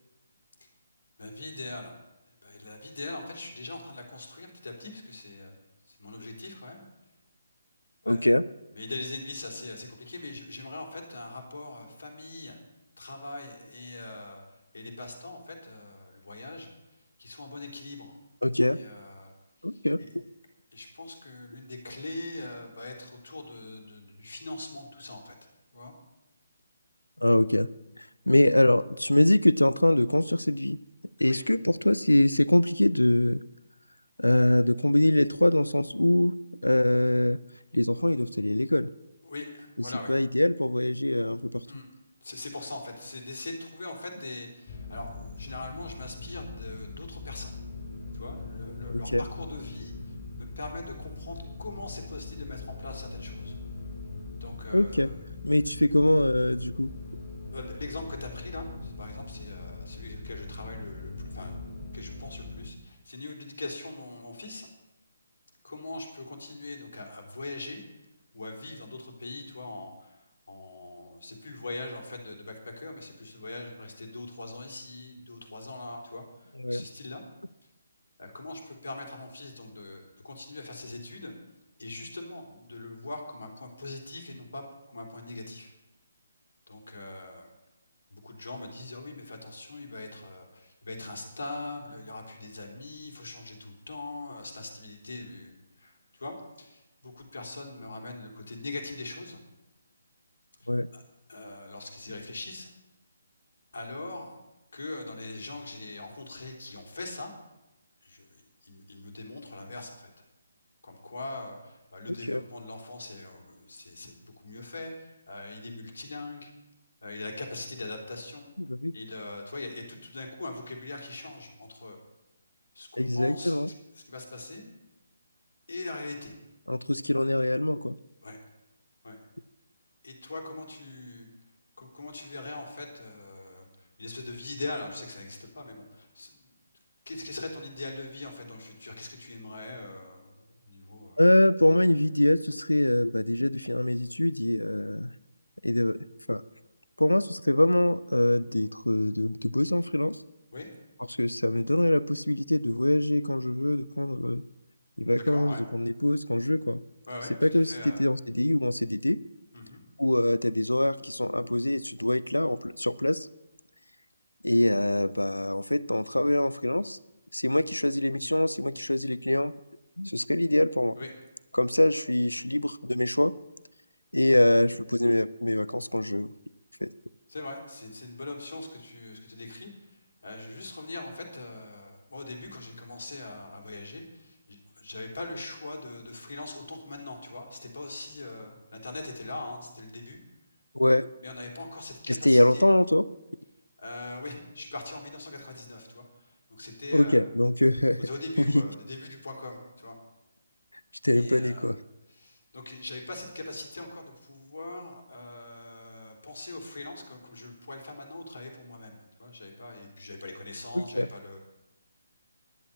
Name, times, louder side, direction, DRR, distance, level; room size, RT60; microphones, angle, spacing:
voice 1, 1.2-2.0 2.4-5.6 5.9-6.9 8.0-8.3 8.7-12.6 13.0-14.4 14.7-16.7 17.2-18.2 18.7-19.3 19.7-20.1 20.7-25.4 25.7-25.9 31.2-31.4 39.2-40.2 41.6-41.9 42.2-47.6 48.1-53.5 54.4-55.2 57.5-61.6 61.9-64.7 65.6-67.8 68.3-77.2 78.2-81.3 81.8-85.7 86.7-87.5 88.1-99.4 100.9-101.0 101.3-102.7 103.7-104.4 104.7-107.3 108.0-110.2 110.8-116.5 117.0-118.5 118.9-122.0 122.7-124.6 125.7-126.4 128.2-128.4 129.0-129.2 130.0-131.3 131.8-136.5 137.1-141.2 150.5-150.7 155.3-155.6 157.1-158.0 159.5-159.8 171.0-171.1 177.3-190.2 191.2-192.7 193.8-197.2 198.0-200.0 201.1-201.7 202.1-211.4, left 2 dB, 60° left, 1 dB, 3.7 m, -41 dB
voice 2, 8.1-8.4 18.4-18.8 19.6-20.2 27.2-27.7 28.3-30.8 31.2-33.4 34.2-36.3 36.6-37.4 37.7-38.9 40.1-41.5 48.9-49.2 54.7-55.1 55.4-56.9 76.6-76.8 100.7-100.9 112.3-112.4 118.6-118.9 123.0-123.7 126.7-128.0 141.2-145.1 145.6-146.0 146.3-146.4 147.0-150.2 151.2-154.4 155.0-156.8 157.4-157.7 158.0-159.2 160.0-163.3 164.4-167.0 167.3-169.5 170.0-171.0 171.5-173.3 174.1-176.3 176.8-176.9 190.7-191.1 192.2-193.0 196.9-198.0 198.4-198.6 201.0-201.8 210.7-211.1, left 1 dB, 85° left, 18 dB, 0.5 m, -24 dB
sound 1, 44.7-62.7, left 3 dB, 35° left, 3.6 m, -41 dB
11.0 x 8.7 x 8.3 m, 0.96 s
figure-of-eight pair, 140°, 0 cm